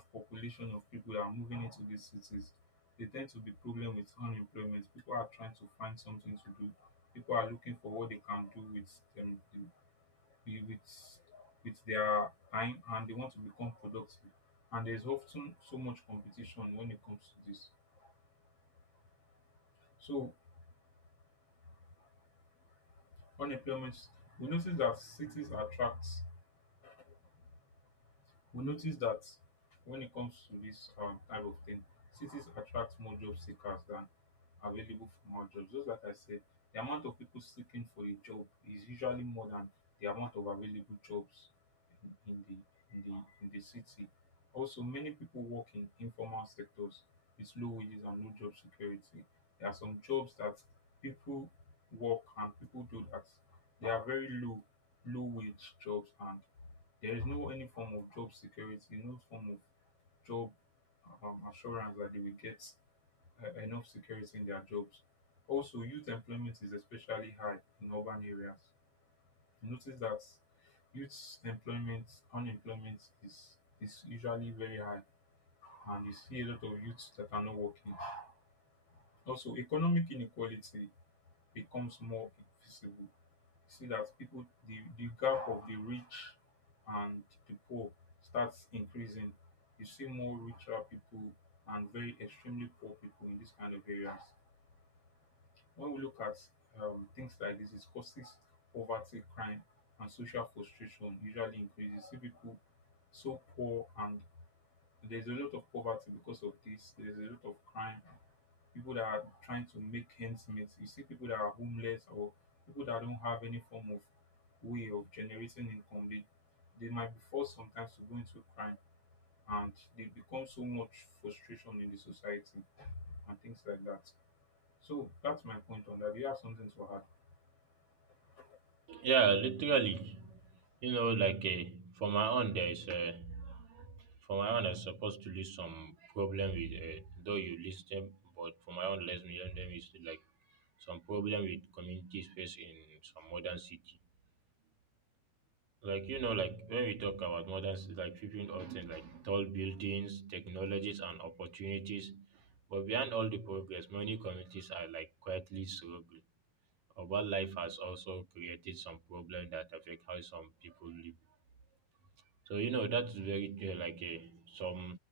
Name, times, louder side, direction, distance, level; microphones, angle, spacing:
voice 1, 0.0-2.5 3.0-6.7 7.1-9.7 10.5-14.3 14.7-17.7 20.0-20.4 23.4-26.2 26.8-27.2 28.5-29.4 29.9-31.8 32.1-34.1 34.6-36.4 36.7-39.7 40.0-41.5 42.0-42.6 42.9-44.1 44.5-47.0 47.4-49.3 49.6-50.6 51.0-51.5 51.9-53.3 53.8-54.6 55.0-56.4 57.0-59.6 60.2-60.5 61.0-62.7 63.4-65.0 65.5-68.6 69.6-70.4 70.9-73.5 73.8-75.0 75.6-78.3 79.3-80.9 81.5-82.3 82.6-83.1 83.7-86.4 86.9-87.9 88.3-89.4 89.8-91.4 91.7-94.3 95.8-96.5 96.7-98.4 98.7-99.6 100.0-102.6 103.1-104.2 105.0-108.2 108.7-112.3 112.7-114.0 114.6-116.3 116.7-118.8 119.5-122.9 123.3-124.0 124.8-127.1 128.4-128.6, left 3 dB, 30° left, 7.7 m, -41 dB
voice 2, 128.9-130.4 130.8-133.9 134.3-140.2 140.9-144.0 145.8-152.3 152.7-156.2 157.0-161.1 162.5-165.0, right 5 dB, 45° right, 4.8 m, -37 dB
omnidirectional pair, 5.7 m